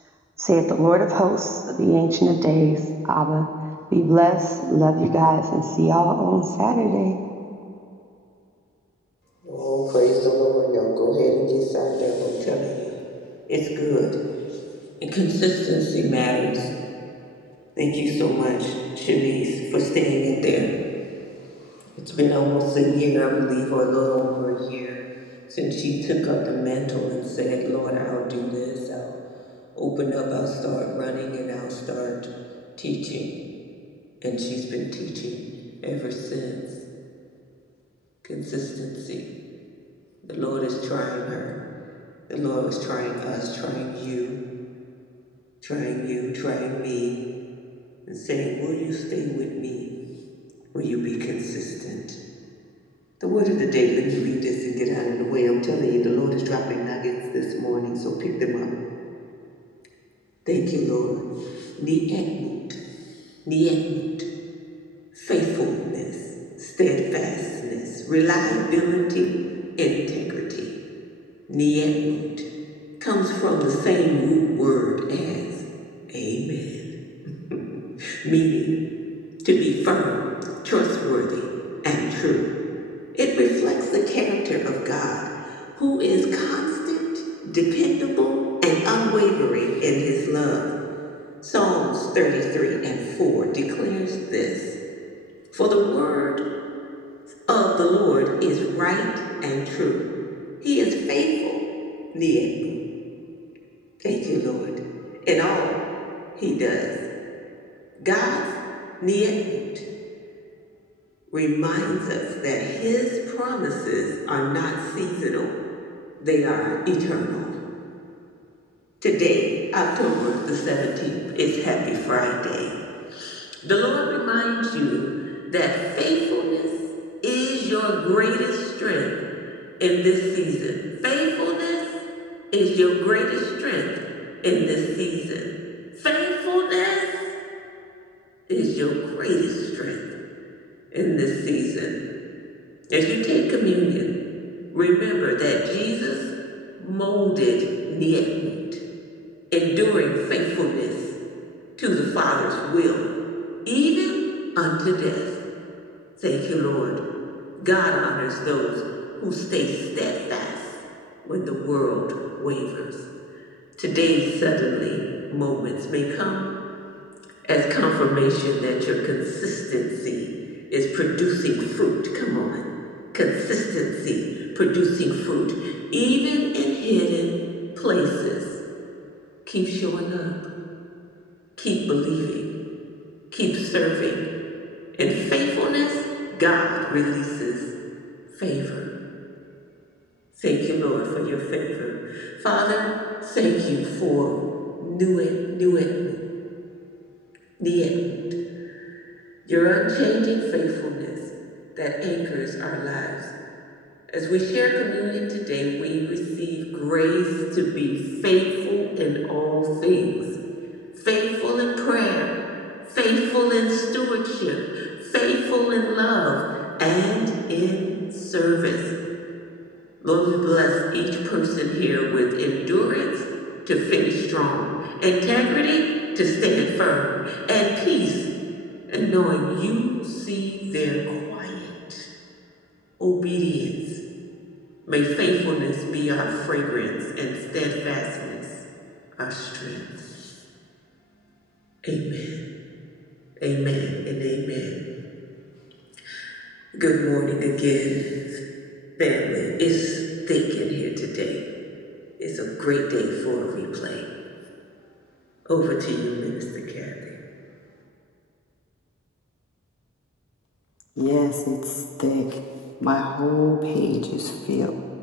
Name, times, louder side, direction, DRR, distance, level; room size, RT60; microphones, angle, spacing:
voice 1, 0.4-2.8 3.1-3.5 3.9-7.2, right 1 dB, 15° right, 5 dB, 0.3 m, -19 dB
voice 2, 9.4-12.9 13.5-14.1 15.0-16.7 17.8-20.7 22.1-25.0 25.5-29.1 29.8-32.2 32.8-33.3 34.2-35.4 35.8-36.6 38.3-39.2 40.3-41.6 42.3-44.4 45.6-47.1 48.1-49.9 50.7-52.2 53.2-58.7 60.5-62.5 63.5-64.0 65.2-66.0 66.6-69.3 69.8-70.7 71.5-72.2 73.0-75.5 76.1-76.8 78.0-78.7 79.4-80.3 80.6-81.5 81.8-82.5 83.1-90.6 91.4-94.7 95.5-96.3 97.5-100.0 100.6-101.6 102.1-102.7 104.0-104.7 105.3-105.8 106.4-106.9 108.0-108.4 109.0-109.6 111.3-115.5 116.2-117.5 119.0-122.7 123.1-126.7 127.2-129.1 129.8-130.8 131.0-131.8 132.5-133.9 134.4-135.5 136.0-137.0 138.5-140.0 140.9-142.0 142.9-144.1 144.7-146.5 146.8-148.8 149.5-151.0 151.8-153.0 153.7-154.2 154.5-155.3 156.2-156.9 157.6-158.7 159.2-160.7 161.2-162.1 162.4-162.8 163.8-166.5 167.5-170.3 170.7-172.6 173.1-177.3 177.8-178.3 179.5-180.3 181.6-182.4 183.3-184.2 185.0-186.0 186.3-187.6 188.4-188.9 190.4-192.9 193.2-194.4 194.8-196.2 197.6-198.2 198.6-199.0 199.5-201.2 201.8-203.2 204.1-210.2 211.0-218.8 220.0-223.2 223.7-225.8 226.1-228.3 228.9-232.1 233.0-234.0 234.9-238.4 239.2-240.3 241.8-242.4 243.4-244.8 246.0-246.4 246.7-248.4 249.0-251.4 252.2-254.0 255.5-256.9, equal, 50° left, -1 dB, 1.5 m, -23 dB
voice 3, 261.0-261.7 262.0-262.4 262.8-264.7, left 3 dB, 80° left, 5 dB, 0.5 m, -23 dB
11.5 x 8.8 x 3.4 m, 2.7 s
head